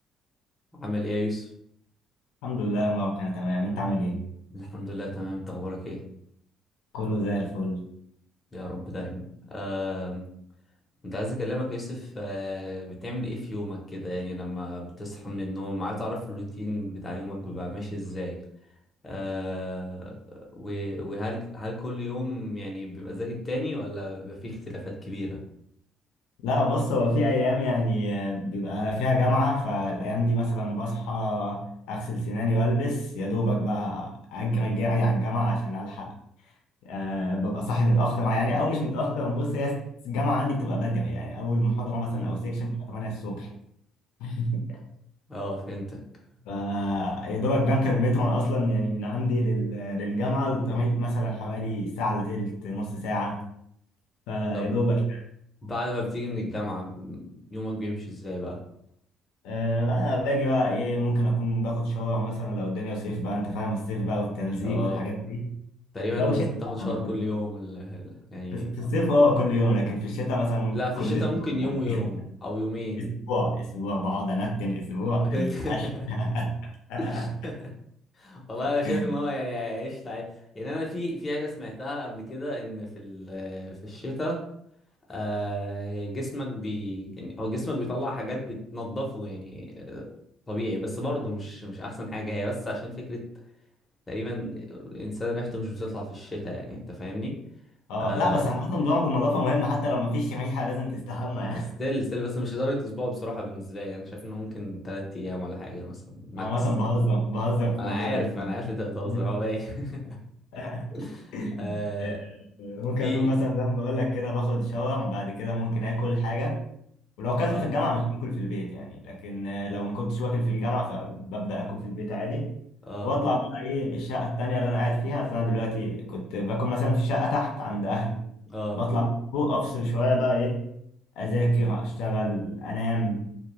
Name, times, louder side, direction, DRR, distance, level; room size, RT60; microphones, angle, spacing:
voice 1, 0.8-1.5 4.5-6.0 8.5-10.3 11.0-18.4 19.0-20.1 20.5-25.4 42.1-42.4 45.3-46.0 54.5-54.7 55.6-58.6 64.6-65.0 65.9-68.7 70.7-73.1 75.3-76.1 77.0-77.7 78.2-80.3 80.5-84.4 85.1-90.1 90.5-93.2 94.1-97.3 98.0-98.5 101.4-106.5 107.8-110.0 110.9-112.2 113.0-113.3 117.5-117.7 122.9-123.1 128.5-128.8, left 1 dB, 20° left, -2 dB, 0.6 m, -32 dB
voice 2, 2.4-4.2 6.9-7.8 26.4-36.1 36.9-43.5 44.2-44.8 46.5-53.4 54.3-55.2 59.4-65.5 66.1-66.4 66.8-67.1 68.5-71.2 71.6-72.0 73.0-76.5 76.9-77.3 78.8-79.1 97.9-101.7 106.4-108.5 109.0-109.2 110.5-110.9 111.3-112.2 112.6-116.6 117.2-122.5 123.0-128.2 128.7-129.1 129.3-130.7 131.2-133.2, equal, 90° left, 0 dB, 0.5 m, -27 dB
2.3 x 2.0 x 2.9 m, 0.72 s
cardioid pair, 115°, 0 cm